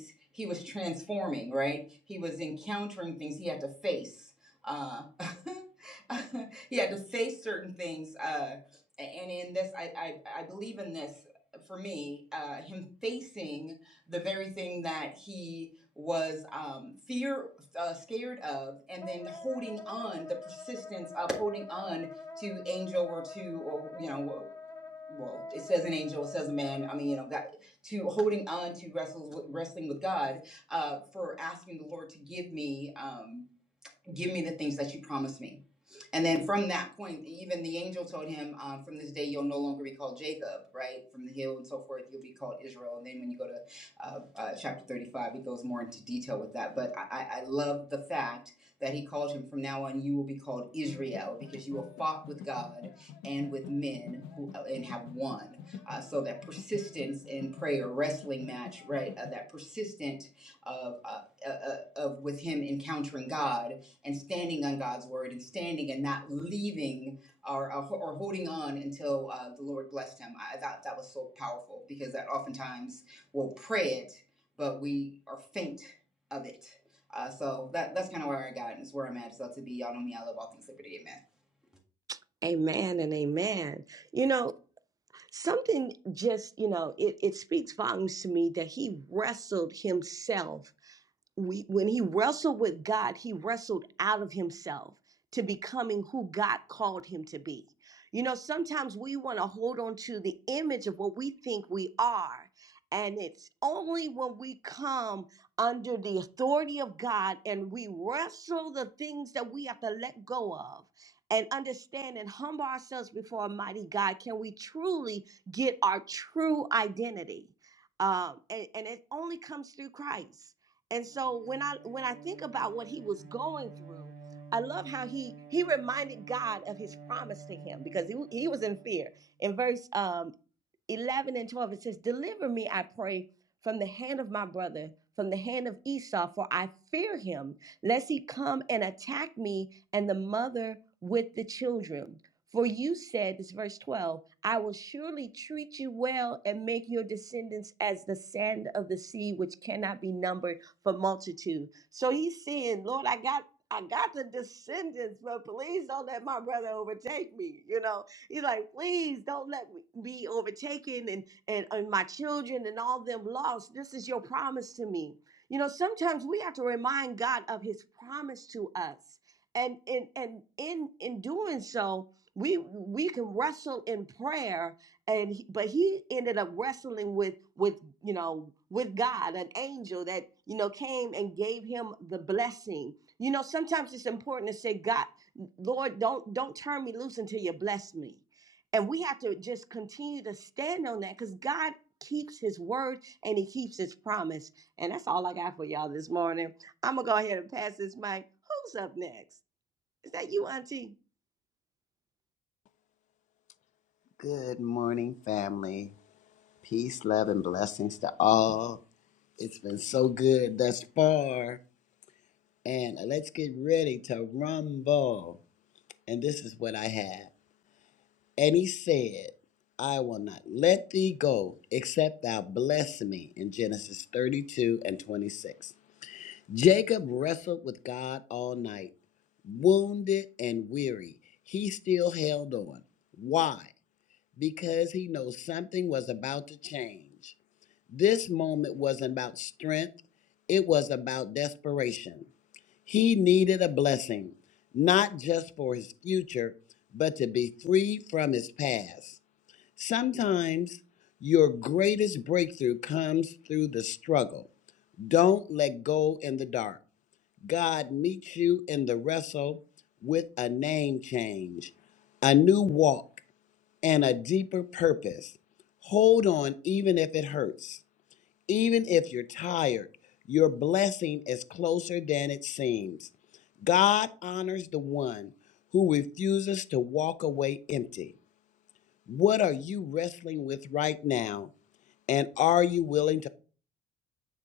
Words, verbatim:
he was transforming, right? He was encountering things he had to face. Uh, he had to face certain things. Uh, and in this, I, I, I believe in this, for me, uh, him facing the very thing that he was um, fear, uh, scared of, and then holding on, the persistence of holding on to Angel or to, or, you know, well, it says an angel, it says a man, I mean, you know, God, to holding on to wrestles, wrestling with God, uh, for asking the Lord to give me, um, give me the things that you promised me. And then from that point, even the angel told him, um, from this day, you'll no longer be called Jacob, right? From the hill and so forth, you'll be called Israel. And then when you go to uh, uh, chapter thirty-five, it goes more into detail with that. But I, I love the fact that he called him, from now on, you will be called Israel, because you have fought with God and with men who and have won. Uh, so that persistence in prayer, wrestling match, right? Uh, that persistent of uh, uh, of with him encountering God and standing on God's word and standing and not leaving or or holding on until uh, the Lord blessed him. I thought that was so powerful, because that oftentimes we'll pray it, but we are faint of it. Uh, so that that's kind of where I got, and it's where I'm at. So to be, y'all know me, I love all things liberty. Amen. Amen and amen. You know, something just, you know, it, it speaks volumes to me that he wrestled himself. We, when he wrestled with God, he wrestled out of himself to becoming who God called him to be. You know, sometimes we want to hold on to the image of what we think we are. And it's only when we come under the authority of God and we wrestle the things that we have to let go of and understand and humble ourselves before Almighty God, can we truly get our true identity. Um, and, and it only comes through Christ. And so when I when I think about what he was going through, I love how he he reminded God of his promise to him, because he, he was in fear. In verse um, eleven and twelve, it says, deliver me, I pray, from the hand of my brother, from the hand of Esau, for I fear him, lest he come and attack me and the mother with the children. For you said, this verse twelve, I will surely treat you well and make your descendants as the sand of the sea, which cannot be numbered for multitude. So he's saying, Lord, I got I got the descendants, but please don't let my brother overtake me. You know, he's like, please don't let me be overtaken and, and, and my children and all them lost. This is your promise to me. You know, sometimes we have to remind God of his promise to us. And, and, and in, in doing so, we, we can wrestle in prayer. And, but he ended up wrestling with, with, you know, with God, an angel that, you know, came and gave him the blessing. You know, sometimes it's important to say, God, Lord, don't, don't turn me loose until you bless me. And we have to just continue to stand on that, because God keeps his word and he keeps his promise. And that's all I got for y'all this morning. I'm going to go ahead and pass this mic. Who's up next? Is that you, Auntie? Good morning, family. Peace, love, and blessings to all. It's been so good thus far. And let's get ready to rumble. And this is what I have. And he said, I will not let thee go, except thou bless me, in Genesis thirty-two and twenty-six. Jacob wrestled with God all night. Wounded and weary, he still held on. Why? Because he knows something was about to change. This moment wasn't about strength. It was about desperation. He needed a blessing, not just for his future, but to be free from his past. Sometimes your greatest breakthrough comes through the struggle. Don't let go in the dark. God meets you in the wrestle with a name change, a new walk, and a deeper purpose. Hold on even if it hurts. Even if you're tired, your blessing is closer than it seems. God honors the one who refuses to walk away empty. What are you wrestling with right now? And are you willing to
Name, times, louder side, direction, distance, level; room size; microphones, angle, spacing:
voice 1, 0.0-4.3 4.6-8.6 9.0-11.1 11.7-15.7 16.0-17.5 17.7-22.1 22.4-24.5 25.1-33.4 34.0-35.6 35.9-67.2 67.4-74.2 74.6-76.0 76.3-76.8 77.1-81.2, equal, 5° right, 1.6 m, -36 dB
Wind instrument woodwind instrument, 19.0-27.2, left 4 dB, 20° left, 1.2 m, -45 dB
sound 1, 50.8-59.3, left 8 dB, 85° left, 0.7 m, -47 dB
voice 2, 82.1-84.5 85.1-91.0 91.4-94.9 95.3-105.2 105.6-117.4 118.0-120.3 120.9-124.1 124.5-129.1 129.4-130.3 130.9-133.2 133.6-134.9 135.2-139.7 139.9-140.8 141.0-142.2 142.5-151.7 151.9-153.4 153.7-165.2 165.5-169.0 169.5-172.0 172.4-174.7 175.1-182.9 183.2-185.1 185.4-188.1 188.7-191.7 192.0-194.5 194.8-198.2 198.5-199.2 200.1-200.9, right 5 dB, 20° right, 0.4 m, -33 dB
Bowed string instrument, 121.0-129.4, right 6 dB, 60° right, 1.4 m, -50 dB
voice 3, 204.2-205.9 206.6-208.8 209.4-211.6 212.6-215.3 216.1-217.3 218.4-219.3 219.8-225.7 226.0-228.9 229.4-231.1 231.5-232.8 233.2-233.7 234.4-237.3 237.9-239.9 240.5-242.2 242.9-244.3 244.7-246.5 246.9-249.2 249.8-250.8 251.2-254.4 255.0-256.8 257.4-259.6 260.0-261.7 262.2-263.0 263.8-265.3 265.8-267.8 268.5-269.9 270.3-273.1 273.6-275.3 275.7-278.1 279.1-281.5 282.1-283.3, left 10 dB, 45° left, 0.4 m, -28 dB
9.4 x 3.6 x 3.9 m
cardioid pair, 110°, 17 cm